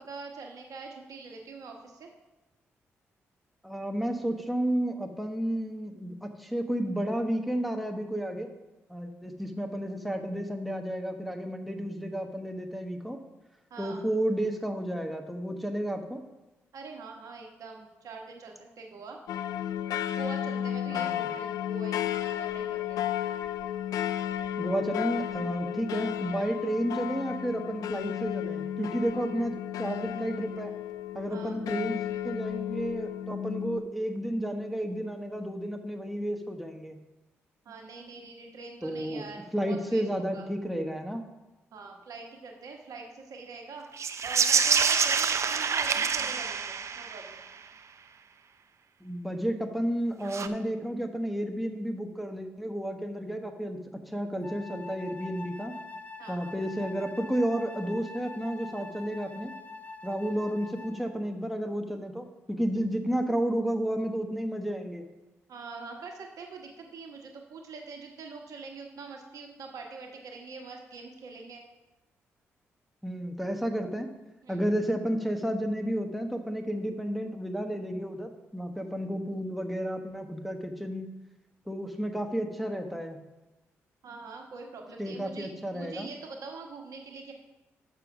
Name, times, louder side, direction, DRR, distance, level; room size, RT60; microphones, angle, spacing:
voice 1, 0.0-2.1 13.7-14.0 16.7-19.2 20.1-23.0 31.3-31.6 37.6-40.4 41.7-43.9 44.2-47.4 56.2-56.4 65.5-71.6 74.4-74.6 84.0-87.3, right 4 dB, 65° right, 2 dB, 1.2 m, -44 dB
voice 2, 3.6-8.5 8.9-13.2 13.8-16.2 20.9-21.3 24.6-30.7 31.1-37.0 38.8-39.2 39.5-41.2 49.0-53.8 54.1-55.8 56.3-59.5 60.0-65.1 73.0-74.1 74.5-81.1 81.7-83.2 85.0-86.1, right 1 dB, ahead, 4 dB, 1.2 m, -32 dB
sound 1, 19.3-33.8, left 11 dB, 70° left, 0.3 m, -33 dB
sound 2, 43.9-47.4 50.3-50.5, right 6 dB, 50° right, 0.5 m, -26 dB
Wind instrument woodwind instrument, 54.4-61.2, left 3 dB, 25° left, 0.9 m, -44 dB
6.6 x 5.5 x 6.0 m, 1.1 s
hypercardioid pair, 40°, 6 cm